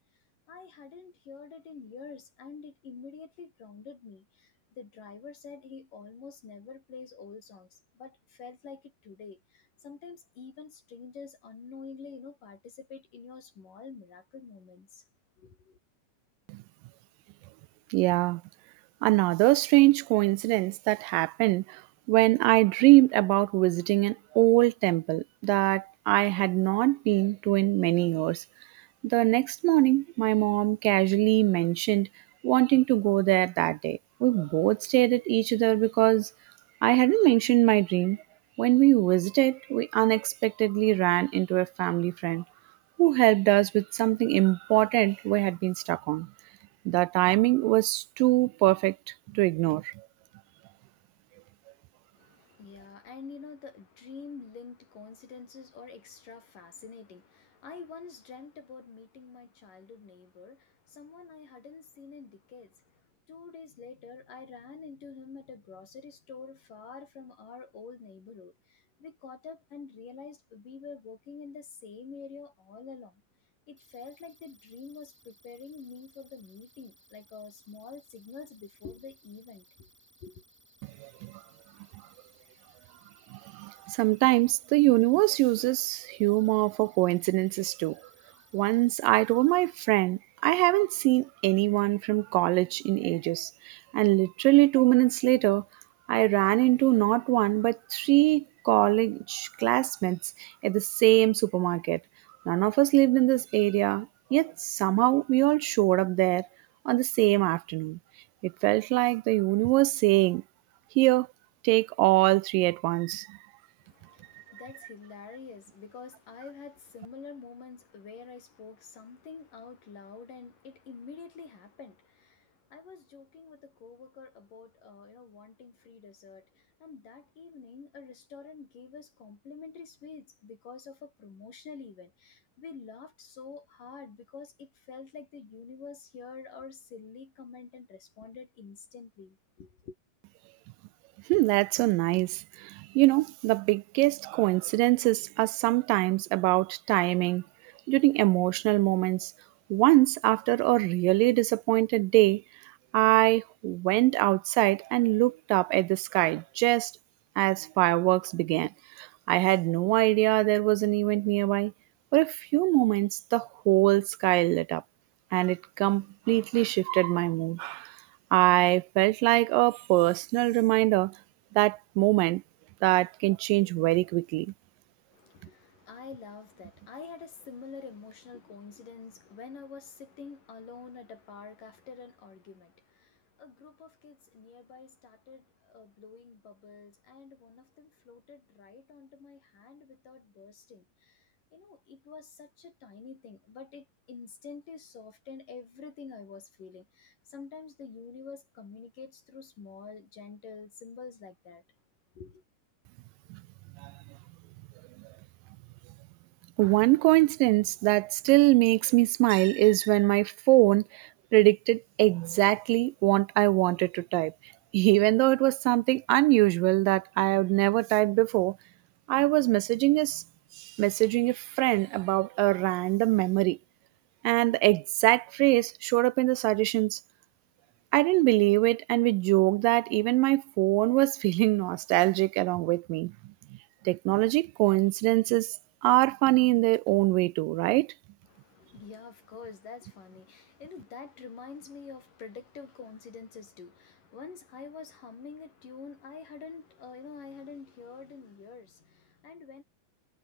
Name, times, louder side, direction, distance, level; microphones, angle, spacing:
voice 1, 0.5-15.0 15.4-15.8 52.2-73.2 73.7-79.9 80.2-80.4 113.8-139.9 175.1-201.6 202.2-202.4 238.3-249.6, left 5 dB, 65° left, 6.1 m, -47 dB
voice 2, 17.9-18.4 19.0-21.8 22.1-28.4 29.0-32.1 32.4-36.3 36.8-38.2 38.6-42.4 43.0-46.3 46.9-49.0 49.3-49.9 81.0-81.3 83.3-88.0 88.5-95.6 96.1-102.0 102.5-106.5 106.9-108.0 108.4-110.4 111.0-111.3 111.6-113.4 141.3-147.4 147.9-149.3 149.7-152.4 152.9-156.9 157.4-158.7 159.0-161.7 162.1-164.8 165.3-167.9 168.3-171.1 171.6-172.4 172.8-174.5 203.8-203.9 206.6-214.3 214.7-218.6 219.1-220.2 220.6-223.6 224.2-227.0 227.9-233.1 233.9-235.5 235.8-237.9, right 21 dB, 80° right, 2.2 m, -23 dB
sound 1, 73.8-89.8, equal, 5° right, 4.3 m, -63 dB
omnidirectional pair, 4.0 m